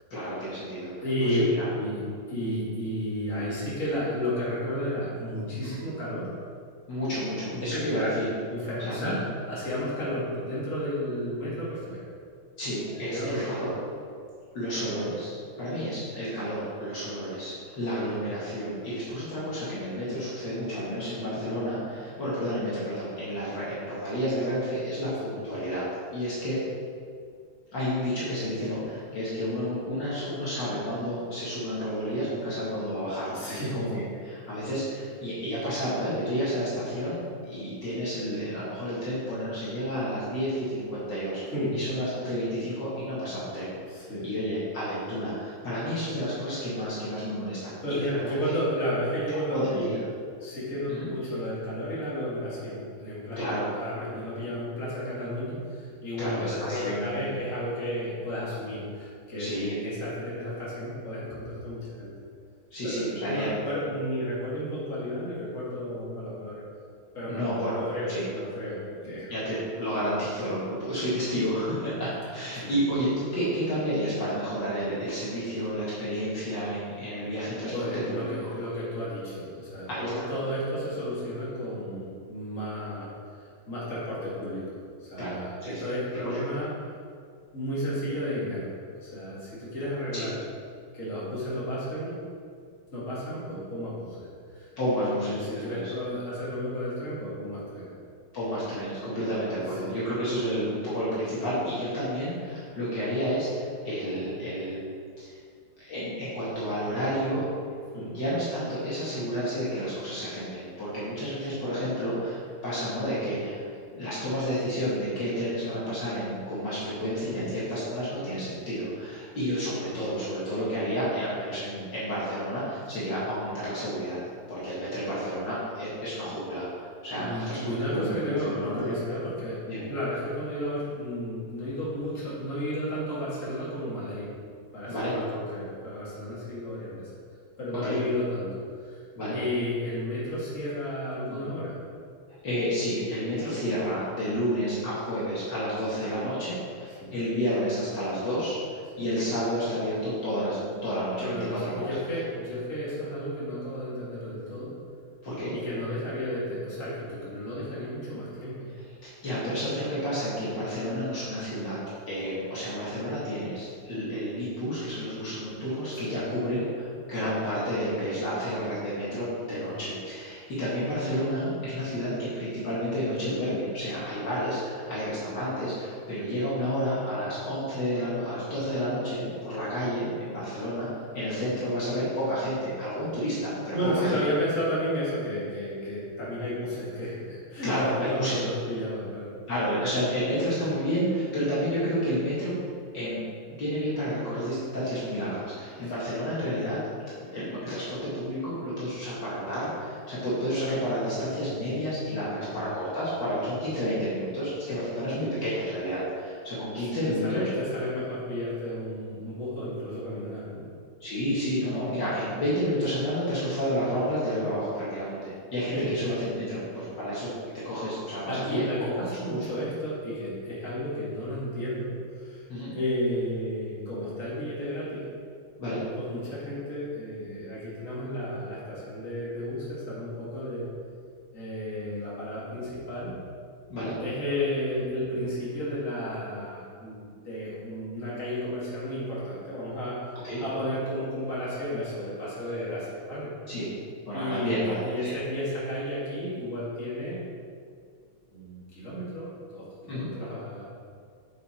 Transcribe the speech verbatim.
Claro, tiene sentido. Pues sí, mira. Y y y ahí sí que la lo que recuerdo era muchísimo calor. Mucho, mucho. Eso te iba a decir. Y O sea, fenomenal, hacíamos calor de dentro del metro que fuera. sí, es el Pero calor, los olores. Para mí es el calor, los olores, la aglomeración. Y después otra cosa que en el metro sucede mucho, al menos en Barcelona, bueno, perdón, en metro, perdón, en las re- en Rodalías de Renfe es la puntualidad. Y es que hay un dicho que se dice, ¿no? Que es que uno, unas- uno sabe cuándo se sube en Rodalías, nunca sabe cuándo va a bajar, ¿no? Hay sí, como, a veces, y, y ha pasado, ¿eh? Llegas a la estación y tienes el, el- a lo mejor el tren, pone, no sé, llega a las diez y cincuenta y dos y son las once y veinticinco y no ha pasado un tren. sí. Y oye, aventura. Para mí eso es de las cosas que más, que más me molestan. Pues Y de mira, yo repente, cuando la verdad es que yo cuando cuando llega, sí que veo Ujú. mucho lo del calor y la aglomeración. En plan, Claro, además yo lo he pillado en Plaza Cataluña y claro, bueno, es dentro de así. una vez es algo que puedes asumir, que Sí, en esa en esa estación puedes encontrarte mucha gente. sí, Pero sí. O sea, no, ya- pero ni recuerdo impuntualidad ni recuerdo malos olores. Pero me lo no, me lo bueno, creo, sí. me lo creo, porque Ya te lo garantizo, lo lo soy testigo. Y oye, ¿tú qué qué cambiarías para mejorar el el servicio, la experiencia en en el viaje en transporte pues lo que público? lo que tú has dicho, o sea, Ahí todo está, todo esto se soluciona con más más transporte público. O claro, sea, sí, esto sí, es un cien por ciento. problema muy sencillo de dinero. O sea, si tú quieres Sí, arreglar que los buses no pasen no pasan, pues pon más buses. pon más Y buses, si eso quieres es. pro hacer lo mismo con el tren, pues pon más trenes. Pon más trenes, completamente de acuerdo. Yo Sí, creo que eso es el un poco lo principal, y yo también lo que haría es el el en en cuanto al horario, mm, ya no es tanto, es asegurarse de que las cosas se hacen bien, porque muchas veces, por ejemplo, pasa, ¿no?, de que las tomas de decisión de qué trenes van a pasar en con más frecuencia y en ciertas zonas no tiene sentido. Y yo, sobre todo, sobre todo lo que haría, eh, al menos en en Barcelona, sería aumentar la seguridad, porque el metro en Barcelona e es una jungla. O sea, el y y transporte una cosa que público es tengo una jungla. curiosidad, porque Dime. la verdad es que cuando he ido a Bar mm, no he ido mucho no he ido tanto a Barcelona como a Madrid, para ser ¿Vale? más concreto, pero a Barcelona sí he ido varias veces, pero Madrid no Okey, he ido tanto. vale. ¿Y el metro cierra alguna hora? Eh, sí, el metro cierra de lunes a jueves a las doce de la noche, Sí. el viernes hasta las dos y el sábado está abierto todas las toda la noche, Toda la noche. veinticuatro Yo es horas. que yo es que eso es algo que no acabo de entender del todo ¿Por qué? y que no dejaría de te o sea, que que que no lo dejaría mucho más tiempo. Ya, pero ¿sabes lo que pasa? Que Barcelona no es una ciudad, eh, o sea, en Barcelona tienes el el Nitbus, que son los buses nocturnos, que ya cubren gran parte de lo que es la hace la red de metro de noche. Y también Barcelona es una ciudad que principalmente de noche duerme, o sea, hay bares, hay restaurantes, pero llega una hora a las once de la no a las doce de la noche por la calle en Barcelona, en el centro vas a ver poca gente, algún turista, pero Bueno, poca sí, lo había gente. pensado también eso, que que que también hay buses que Claro, a hay lo mejor buses. los pillaban, claro. Claro, o sea, el metro está muy bien, pero también yo creo que el metro, em, viene bien para recorrer distancias muy largas. En Barcelona, en realidad, el el transporte público lo puedes usar para andar, o sea, pu puedes usarlo para distancias medias y largas, para cortas, para son quince, veinte minutos. Es que Barcelona es muy pequeño en realidad. O sea, con quince Te sale minutos. te sale mejor pillarte un un bus o incluso caminar, ¿no? Sí, sí, no, no, mira, en veinte minutos andando te has cruzado las Ramblas de arriba abajo prácticamente. Y hay gente que solo hace el metro, pues para eso, y te coges, o sea, vas a Aquí pie aquí o pasa mucho esto y que es algo que no lo entiendo. ujú, Eh, como está el billete gratis, vale, pues mucha gente, eh, aquí tenemos la la estación de de buses, sale un poco de, eh, la parada principal. vale, Es el el principio de la de una calle comercial muy importante. Vamos a okey, a poner como comparación eso, el Paseo de Gracia, ¿vale? sí. Bueno, también, Y ¿no? y Sí. ese y esa calle aquí igual tiene un kilómetro, dos Ujú. kilómetros a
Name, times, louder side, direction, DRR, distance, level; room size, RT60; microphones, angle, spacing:
voice 1, 0.1-0.9 1.2-1.6 5.6-5.8 6.9-8.3 8.8-9.2 12.6-13.7 14.5-25.8 26.1-26.6 27.7-37.2 37.5-41.4 41.7-43.8 44.2-48.6 49.3-50.0 50.9-51.1 53.4-53.7 56.2-57.3 59.4-59.7 62.7-63.5 67.3-67.8 68.1-68.2 69.0-78.5 79.9-80.3 85.2-85.9 86.1-86.3 90.1-90.3 94.8-95.9 98.3-104.8 105.2-105.3 105.8-107.4 108.0-124.2 124.5-128.9 129.7-129.8 134.9-135.1 137.8-138.0 139.2-139.4 141.3-141.4 142.4-151.9 155.2-155.5 159.0-161.8 162.1-184.2 187.6-188.4 189.5-192.5 192.9-196.8 197.2-207.5 211.0-217.3 217.6-218.6 218.9-219.4 222.5-222.7 225.6-225.8 233.7-234.0 240.2-240.4 243.5-243.7 244.1-245.1 249.9-250.1, equal, 60° left, -10 dB, 2.6 m, -30 dB
voice 2, 1.0-1.4 1.8-6.3 7.5-8.2 8.5-9.2 9.5-12.0 12.9-13.5 21.2-21.4 25.3-25.4 33.2-33.8 41.5-41.8 43.9-44.3 47.8-49.8 50.4-53.4 53.7-62.1 62.8-66.6 67.1-67.5 67.7-69.3 72.5-72.7 77.7-86.7 87.5-88.7 89.0-90.4 90.9-92.2 92.9-94.7 95.0-97.9 99.6-99.9 107.9-108.2 117.2-117.4 123.1-123.2 127.1-134.3 134.7-137.1 137.6-138.5 138.8-139.0 139.3-141.8 147.0-147.1 151.2-154.8 155.5-158.7 166.1-166.2 169.5-169.9 175.1-175.3 183.7-189.3 202.4-202.6 207.2-210.7 215.7-215.9 218.3-222.5 222.7-225.1 226.0-230.7 231.3-233.1 234.0-243.3 244.1-247.2 248.3-250.6, equal, 40° left, -8 dB, 2.8 m, -33 dB
8.2 x 6.2 x 4.5 m, 2.2 s
omnidirectional pair, 2.2 m